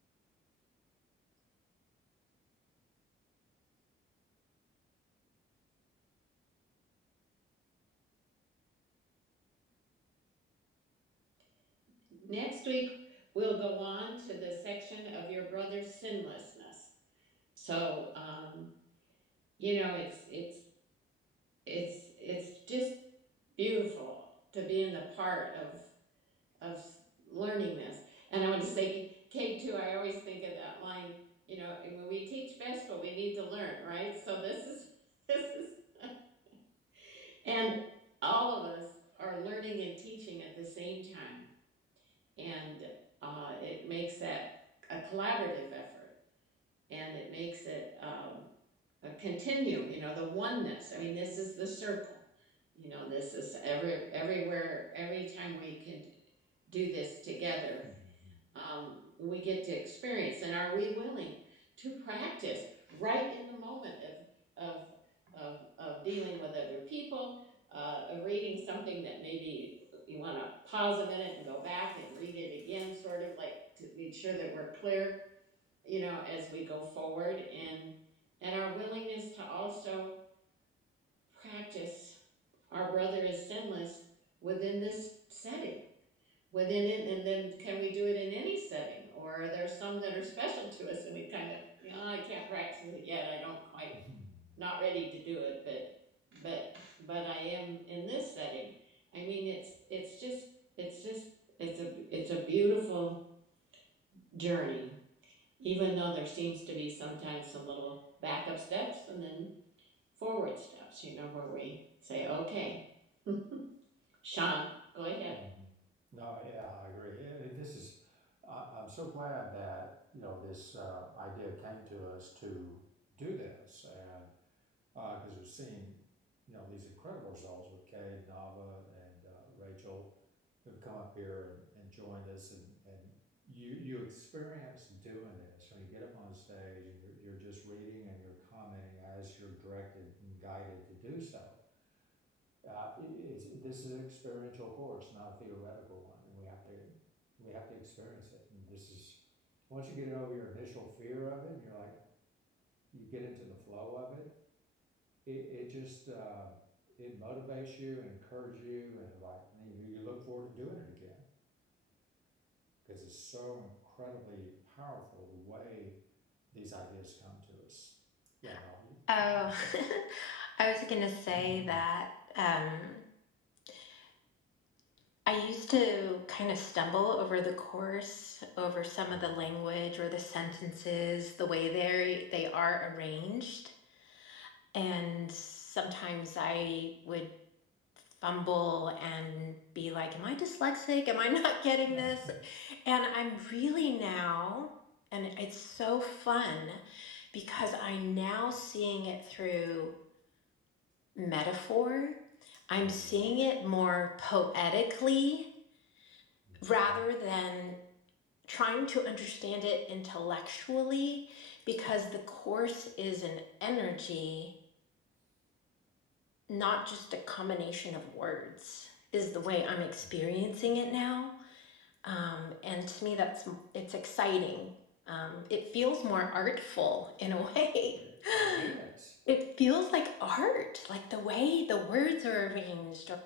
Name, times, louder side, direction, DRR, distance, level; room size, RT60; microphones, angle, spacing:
voice 1, 12.2-16.7 17.6-18.7 19.6-20.4 21.7-21.9 22.2-22.9 23.6-24.2 24.5-25.8 26.6-26.9 27.2-29.0 29.3-31.1 31.5-34.9 35.3-35.7 35.9-36.1 36.9-37.8 38.2-38.8 39.1-41.4 42.4-42.9 43.2-44.4 44.9-46.1 46.9-48.5 49.0-52.2 52.8-56.0 56.7-57.8 58.5-62.6 62.9-64.2 64.6-64.8 65.3-67.3 67.7-69.7 70.1-73.5 73.8-75.1 75.8-77.9 78.4-80.1 81.3-82.1 82.7-84.0 84.4-85.7 86.5-93.9 94.6-95.8 96.3-98.7 99.1-99.6 99.9-100.4 100.8-101.2 101.6-103.2 104.3-105.0 105.6-109.5 110.2-111.8 112.0-112.8 113.3-113.6 114.2-115.4, right 3 dB, 70° right, -1 dB, 0.9 m, -38 dB
voice 2, 57.8-58.4 72.7-72.9 93.9-94.6 115.3-115.7 116.1-122.8 123.2-124.3 124.9-126.0 126.5-130.1 130.6-133.1 133.4-141.5 142.6-146.9 147.4-149.2 149.7-151.9 152.9-154.3 155.3-156.6 157.0-161.2 162.8-165.9 166.5-167.9 168.4-169.0 169.3-169.5 171.3-171.8 179.1-179.4 191.9-192.3 202.8-203.2 206.5-207.0 218.8-219.0 220.0-220.1 228.0-229.1, right 1 dB, 40° right, -2 dB, 0.8 m, -48 dB
voice 3, 169.1-173.0 173.7-174.1 175.3-183.6 184.1-187.3 188.2-192.2 192.4-194.7 195.1-199.9 201.2-202.2 202.4-205.5 206.6-207.8 208.5-214.5 216.5-221.8 222.0-224.7 225.1-228.7 229.3-233.2, left 7 dB, 75° left, 7 dB, 0.4 m, -34 dB
2.6 x 2.2 x 3.5 m, 0.74 s
cardioid pair, 125°, 21 cm